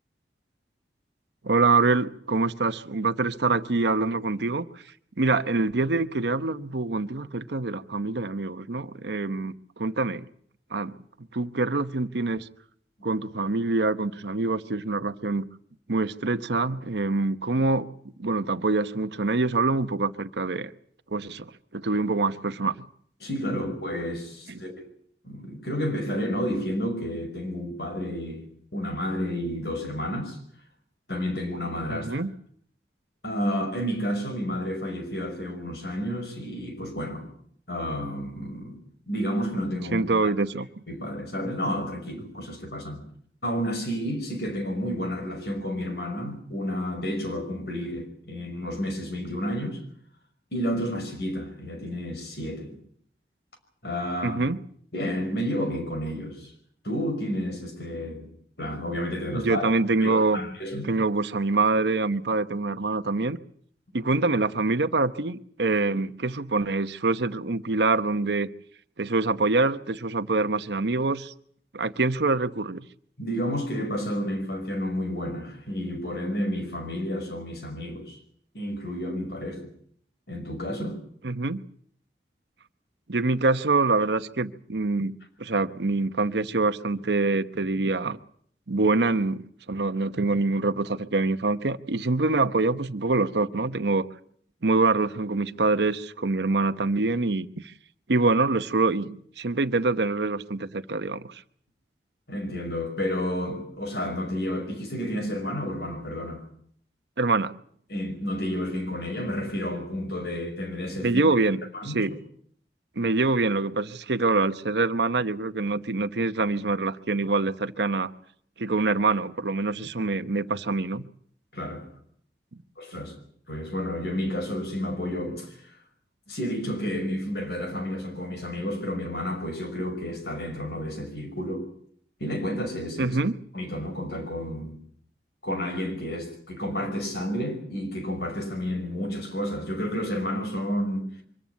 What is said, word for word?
Hola Gabriel, ¿cómo estás? Un placer estar aquí hablando contigo. Mira, en el día de hoy quería hablar un poco contigo acerca de la familia y amigos, ¿no? Em, cuéntame, ah, ¿tú qué relación tienes con tu familia, con tus amigos? ¿Tienes una relación muy estrecha? Em, ¿cómo, bueno, te apoyas mucho en ellos? Háblame un poco acerca de, pues eso, de tu vida un poco más personal. Sí, claro, pues de- creo que empezaré, ¿no? Diciendo que tengo un padre, una madre y dos hermanas. También tengo una madrastra. Ujú. Ah, en mi caso, mi madre falleció hace unos años y pues bueno, am, digamos que no tengo muy Siento oír eso. mi padre, ¿sabes? No, tranquilo, cosas que pasan. Aún así, sí que tengo muy buena relación con mi hermana. Una, de hecho, va a cumplir en unos meses veintiún años y la otra es más chiquita, ella tiene siete. Ah, Ujú. bien, me llevo bien con ellos. Tú tienes este plan, obviamente tienes los Yo padres, también pero tengo, hermanos y eso. tengo pues a mi madre, a mi padre, tengo una hermana también. Y cuéntame, la familia para ti, eh, ¿qué supone? ¿Suele ser un pilar donde te sueles apoyar, te sueles apoyar más en amigos? ¿A quién sueles recurrir? Digamos que he pasado una infancia no muy buena y por ende mi familia son mis amigos, incluyo a mi pareja. ¿En tu caso? Ujú. Yo en mi caso, la verdad es que, mm, o sea, mi infancia ha sido bastante, te diría, buena, en- o sea, no, no tengo ningún reproche acerca de mi infancia y siempre me he apoyado pues un poco los dos, ¿no? Tengo muy buena relación con mis padres, con mi hermana también y, y bueno, les suelo, y siempre intento tenerles bastante cerca, digamos. Entiendo, pero, o sea, no te llevas, dijiste que tienes hermana o hermano, perdona. Hermana, Eh, ¿no te llevas bien con ella? Me refiero a un punto de tener ese me llevo círculo de bien, hermanos. sí, me llevo bien. Lo que pasa es que, claro, al ser hermana, yo creo que no, ti- no tienes la misma relación igual de cercana que con un hermano, por lo menos eso me, me pasa a mí, ¿no? Claro. Ostras, pues bueno, yo en mi caso sí me apoyo. Sí he dicho que mi verdadera familia son como mis amigos, pero mi hermana, pues yo creo que está dentro, ¿no? De ese círculo. Fin de cuentas, es, es Ujú. bonito, ¿no? Contar con, con alguien que, es, que compartes sangre y que compartes también muchas cosas. Yo creo que los hermanos son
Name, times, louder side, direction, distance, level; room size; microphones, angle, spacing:
voice 1, 1.4-4.7 5.2-10.2 10.7-11.0 11.3-12.5 13.0-15.5 15.9-17.9 18.2-20.7 21.1-22.8 23.5-23.6 31.9-32.3 39.9-40.7 54.2-54.6 59.3-60.4 60.8-63.4 63.9-68.5 69.0-71.3 71.7-72.8 81.2-81.6 83.1-88.2 88.7-94.0 94.6-97.7 98.1-101.4 107.2-107.5 111.0-112.1 113.0-118.1 118.6-121.1 133.0-133.4, right 3 dB, 80° right, 0.9 m, -25 dB
voice 2, 23.2-24.7 25.2-28.4 28.7-30.4 31.1-32.2 33.2-37.3 37.7-40.3 40.9-43.0 43.4-49.8 50.5-52.8 53.8-54.4 54.9-56.5 56.8-58.3 58.6-59.7 60.0-60.9 73.2-78.2 78.5-79.6 80.3-81.0 102.3-106.4 107.9-111.2 111.7-112.1 121.5-121.9 122.8-123.1 123.5-125.8 126.3-131.7 132.2-133.2 133.5-134.8 135.4-141.2, equal, 70° left, 5.7 m, -31 dB
24.0 x 14.5 x 9.5 m
head